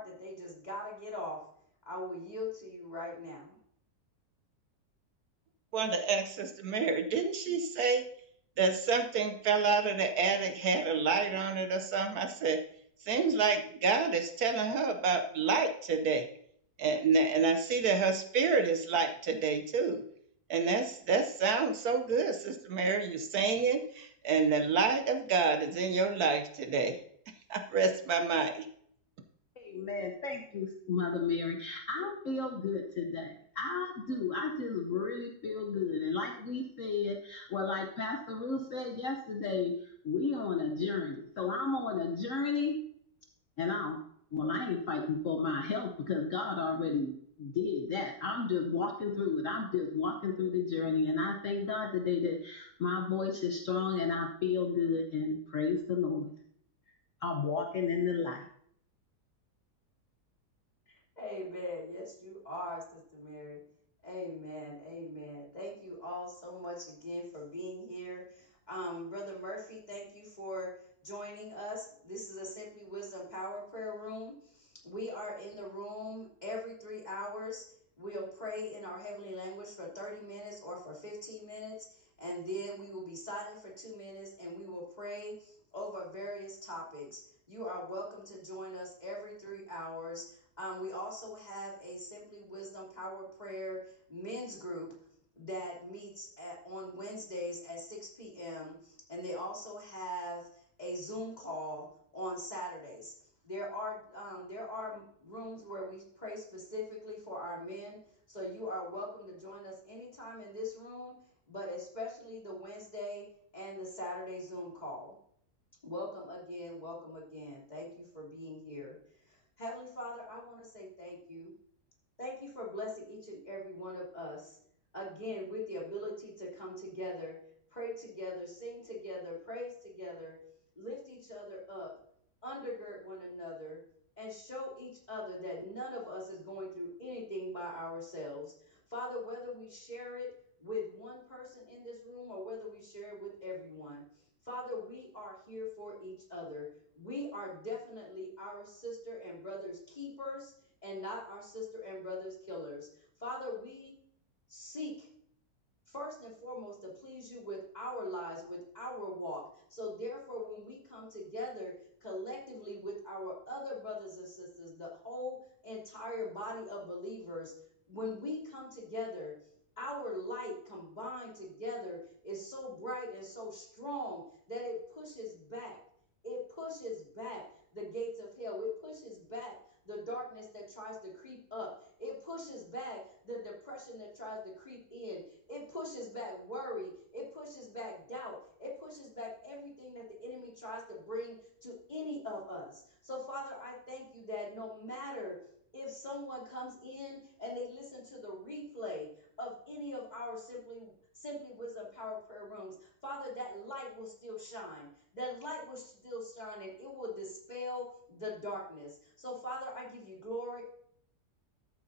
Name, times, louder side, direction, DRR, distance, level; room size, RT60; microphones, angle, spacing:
voice 1, 0.0-1.4 1.9-3.6 61.2-63.6 64.0-70.7 71.0-77.6 78.0-87.2 87.5-94.9 95.3-100.5 100.8-101.9 102.1-103.1 103.4-108.0 108.3-111.1 111.5-113.2 113.5-115.1 115.8-119.0 119.3-121.5 122.2-124.6 124.9-127.4 127.7-130.4 130.8-131.9 132.4-133.8 134.2-140.3 140.6-144.0 144.4-146.7 147.0-150.5 150.8-152.9 153.2-153.9 154.5-155.1 155.9-159.4 159.7-161.7 162.0-165.4 165.6-167.5 167.9-169.3 169.8-175.8 176.2-177.4 177.7-179.5 179.8-181.7 182.0-185.2 185.5-191.3 191.6-195.4 195.7-199.1 199.4-204.9 205.1-210.6, left 1 dB, 25° left, -4 dB, 3.1 m, -42 dB
voice 2, 5.7-8.0 8.6-12.6 13.1-16.2 16.8-20.0 20.5-27.0 27.5-28.7, right 4 dB, 70° right, 7 dB, 1.2 m, -29 dB
voice 3, 29.6-42.8 43.6-44.0 44.3-56.3 57.2-58.5, left 5 dB, 55° left, 3 dB, 1.2 m, -33 dB
13.5 x 7.8 x 2.7 m, 0.64 s
omnidirectional pair, 1.8 m